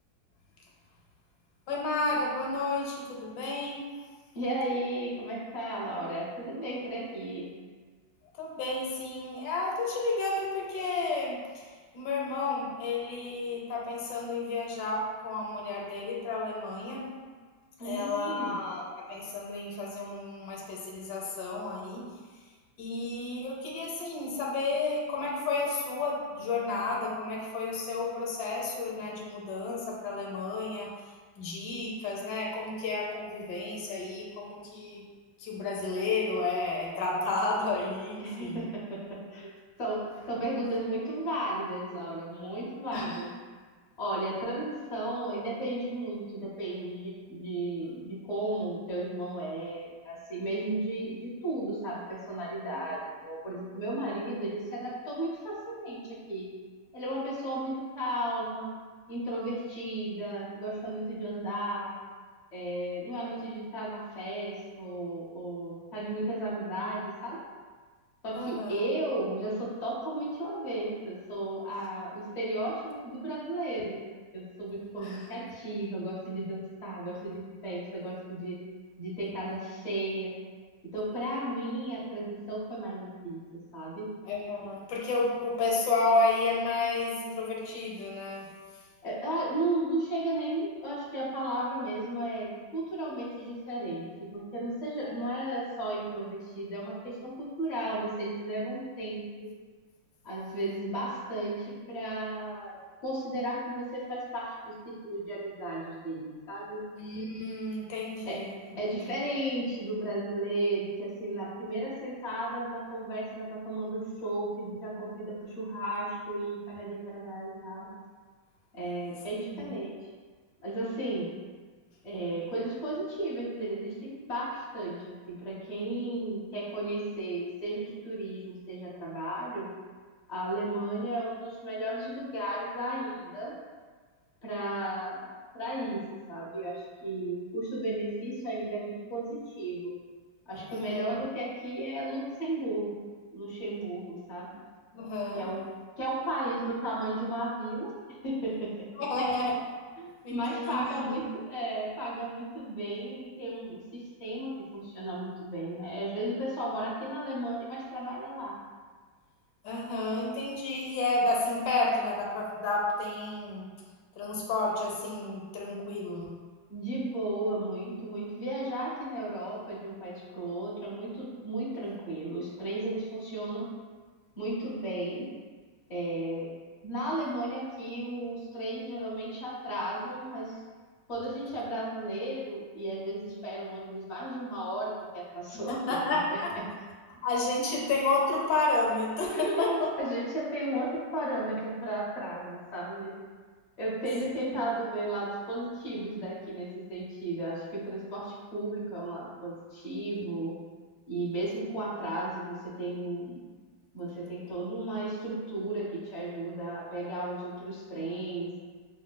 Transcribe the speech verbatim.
Oi, Mara, boa noite, tudo bem? E aí, como é que tá, Laura? Tudo bem por aqui? Tô bem, sim. Ah, tô te ligando porque o meu irmão, ele tá pensando em viajar com a mulher dele para Alemanha. Hum, Ela tá pensando em fazer um- uma especialização aí. E eu queria, assim, saber como é que foi a sua jornada, como é que foi o seu processo, né, de mudança para a Alemanha, dicas, né, como que é a convivência aí, como que, que o brasileiro é tratado aí, enfim. são, são perguntas muito válidas, Laura, muito válidas. Olha, a transição aí depende muito, depende de, de, de como o teu irmão é, assim, mesmo de, de tudo, sabe? Personalidade. Então, por exemplo, meu marido, ele se adaptou muito facilmente aqui. Ele é uma pessoa muito calma, introvertida, gosta muito de andar. É, não é muito de estar na festa ou, ou estar de muitas amizades, sabe? Só que Aham. eu já sou totalmente o avesso. Eu sou a, o estereótipo do brasileiro. Eu sou muito comunicativa, gosto de dançar, gosto de festa, gosto de, de ter casa cheia. Então, para mim, a transição foi mais difícil, sabe? Porque o, o pessoal aí é mais introvertido, né? É, ah, não, não chega nem, eu acho que a palavra mesmo é culturalmente diferente, porque não seja, não é só introvertido, é uma questão cultural. Você, eles levam um tempo, às vezes bastante, para considerar que você faz parte do círculo de amizades deles, sabe? Hum, É, entendi, é entendi. diferente do brasileiro, que assim, na primeira sentada já conversa, já tá tomando chopp, já convida pro churrasco e parari, parará e tal. É bem diferente. Mas assim, é, coisas positivas existem bastante, assim, para quem quer conhecer, seja de turismo, seja trabalho, a Alemanha é um dos melhores lugares ainda para para isso, sabe? Eu acho que o custo-benefício ainda é muito positivo. Acho que melhor do que aqui é Luxemburgo, Luxemburgo, sabe? Que é Aham. um, que é um país do tamanho de uma vila, mas paga Pequenininho. muito, é, paga muito bem e tem um sistema que funciona muito bem, né? Às vezes o pessoal mora aqui na Alemanha, mas trabalha lá. Aham, entendi. E é assim perto, né? Dá pra, dá, tem transporte assim tranquilo. De boa, muito, muito. Viajar aqui na Europa de um país para o outro é muito, muito tranquilo. Os trens eles funcionam muito bem. É, na Alemanha aqui os trens geralmente atrasam, mas quando a gente é brasileiro e às vezes espera um ônibus mais de uma hora porque atrasou, A gente tem outro parâmetro. a gente já tem um outro parâmetro para atraso, sabe? Eu tenho tentado ver lados positivos daqui nesse sentido. Eu acho que o transporte público é um lado positivo e mesmo com atraso você tem você tem toda uma estrutura que te ajuda a pegar os outros trens.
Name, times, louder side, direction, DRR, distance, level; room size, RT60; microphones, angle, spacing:
voice 1, 1.7-3.8 8.4-11.6 11.9-17.1 17.8-22.0 22.8-30.9 31.4-35.0 35.4-38.6 42.9-43.2 68.3-68.8 75.0-75.2 84.2-88.5 95.0-95.1 107.0-109.1 119.5-119.7 140.6-141.3 144.9-145.5 149.0-149.6 150.2-151.3 159.6-163.7 164.2-166.3 185.5-186.5 187.2-189.9 194.3-194.6, left 3 dB, 65° left, -3 dB, 1.2 m, -31 dB
voice 2, 4.3-7.5 17.8-18.6 38.2-39.5 39.8-43.3 44.0-56.5 56.9-58.7 59.1-62.0 62.5-67.4 68.2-74.0 74.3-78.6 79.0-80.3 80.9-83.4 83.7-84.1 89.0-99.5 100.2-106.8 108.3-108.4 108.8-117.9 118.7-120.0 120.6-121.3 122.0-129.7 130.3-133.5 134.4-135.3 135.5-139.9 140.5-142.9 143.3-144.6 145.3-145.7 146.0-147.9 148.2-148.9 150.0-158.6 166.7-173.7 174.4-175.3 175.9-176.5 176.8-180.6 181.1-186.0 186.3-186.4 189.3-193.1 193.8-200.6 201.1-203.5 203.9-208.6, right 1 dB, 45° left, -7 dB, 0.5 m, -34 dB
5.9 x 2.2 x 2.2 m, 1.5 s
omnidirectional pair, 2.1 m